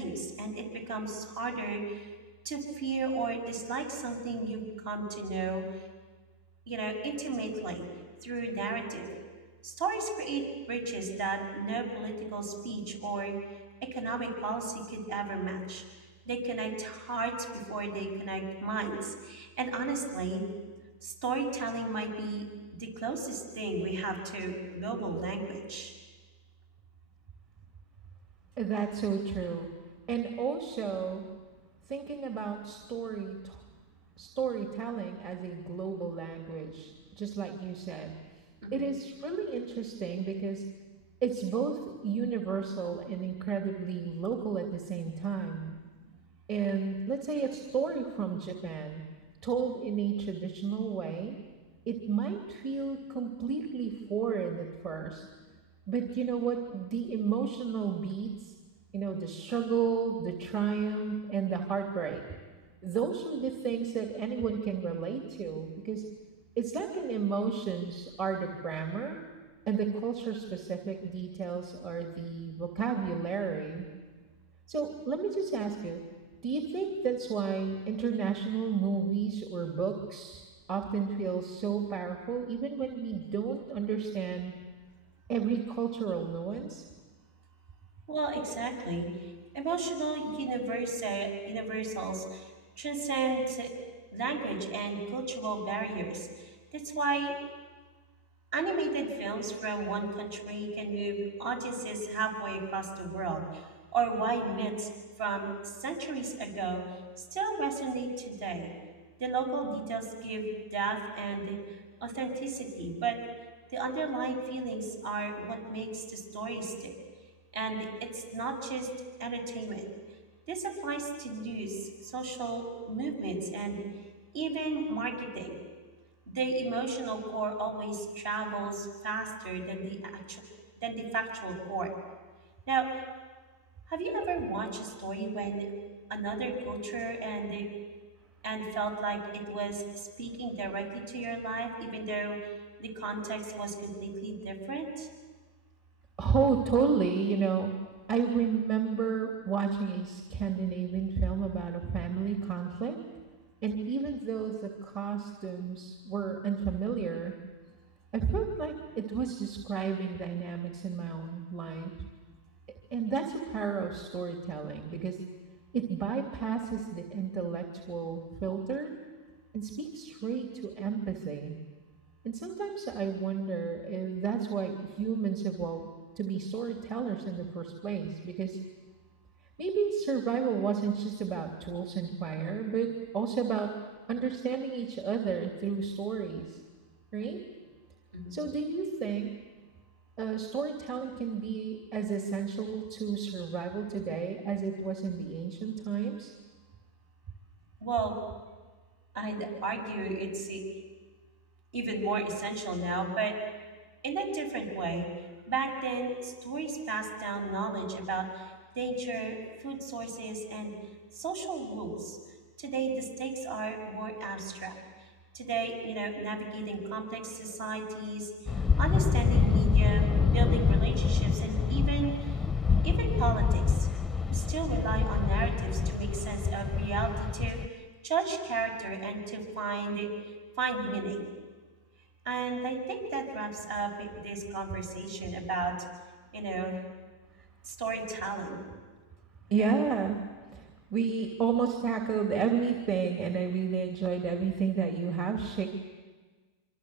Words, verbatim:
and it becomes harder to fear or dislike something you've come to know, you know, intimately through narrative. Stories create bridges that no political speech or economic policy could ever match. They connect hearts before they connect minds. And honestly, storytelling might be the closest thing we have to global language. That's so true. And also, thinking about story storytelling as a global language, just like you said, it is really interesting because it's both universal and incredibly local at the same time. And let's say a story from Japan told in a traditional way, it might feel completely foreign at first. But you know what? The emotional beats, you know, the struggle, the triumph, and the heartbreak, those are the things that anyone can relate to because it's like an emotions are the grammar and the culture specific details are the vocabulary. So let me just ask you, do you think that's why international movies or books often feel so powerful even when we don't understand every cultural nuance? Well, exactly. Emotional universal, universals transcend language and cultural barriers. That's why animated films from one country can move audiences halfway across the world, or why myths from centuries ago still resonate today. The local details give depth and authenticity, but the underlying feelings are what makes the story stick. And it's not just entertainment. This applies to news, social movements, and even marketing. The emotional core always travels faster than the actual than the factual core. Now, have you ever watched a story when another culture and and felt like it was speaking directly to your life, even though the context was completely different? Oh, totally. You know, I remember watching a Scandinavian film about a family conflict, and even though the costumes were unfamiliar, I felt like it was describing dynamics in my own life. And that's the power of storytelling because it bypasses the intellectual filter and speaks straight to empathy. And sometimes I wonder if that's why humans evolved to be storytellers in the first place, because maybe survival wasn't just about tools and fire, but also about understanding each other through stories, right? So, do you think uh, storytelling can be as essential to survival today as it was in the ancient times? Well, I'd argue it's e- even more essential now, but in a different way. Back then, stories passed down knowledge about danger, food sources, and social rules. Today, the stakes are more abstract. Today, you know, navigating complex societies, understanding media, building relationships, and even even politics still rely on narratives to make sense of reality, to judge character, and to find find meaning. And I think that wraps up this conversation about, you know, storytelling. Yeah, we almost tackled everything, and I really enjoyed everything that you have shared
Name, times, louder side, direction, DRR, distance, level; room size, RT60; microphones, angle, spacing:
voice 1, 0.0-1.8 2.4-5.6 6.7-7.8 8.2-9.1 9.6-13.3 13.9-15.8 16.3-17.3 17.7-19.0 19.2-20.4 21.0-22.5 22.8-25.9 38.6-38.8 88.1-89.1 89.5-92.5 92.8-93.7 94.1-96.3 96.7-97.3 98.5-103.4 103.9-104.9 105.2-105.5 105.8-106.8 107.3-108.7 109.2-111.6 112.0-113.2 113.7-116.9 117.5-118.9 119.2-119.9 120.5-123.8 124.3-125.6 126.3-130.1 130.8-131.9 132.7-132.9 133.9-135.7 136.1-137.6 138.4-142.4 142.8-145.1 188.1-188.3 197.8-198.1 199.1-200.6 201.7-203.3 204.0-205.1 205.5-208.3 208.7-210.7 211.2-212.2 212.6-214.8 215.3-218.3 218.8-222.1 222.8-223.9 224.3-227.6 228.0-230.1 230.6-231.3 232.2-235.7 236.3-236.8 237.7-238.6 239.6-239.7, right 4 dB, 65° right, 3 dB, 6.7 m, -34 dB
voice 2, 28.6-29.7 30.1-31.3 31.9-33.6 34.2-38.1 38.7-40.6 41.2-45.8 46.5-49.0 49.4-51.4 51.9-55.2 55.9-58.5 58.9-62.2 62.8-66.0 66.6-69.2 69.7-73.9 74.7-76.0 76.4-80.4 80.7-84.5 85.3-86.8 146.2-147.8 148.1-153.0 153.6-157.3 158.1-161.9 162.9-165.2 165.7-168.9 169.5-171.6 172.2-178.6 179.6-183.8 184.1-186.6 187.1-187.4 188.3-189.3 190.2-196.3 239.5-240.2 240.5-245.7, right 6 dB, 40° right, 3 dB, 2.9 m, -32 dB
sound 1, 218.5-227.7, left 5 dB, 10° left, 0.7 m, -26 dB
26.0 x 25.0 x 8.1 m, 1.3 s
supercardioid pair, 135°, 0 cm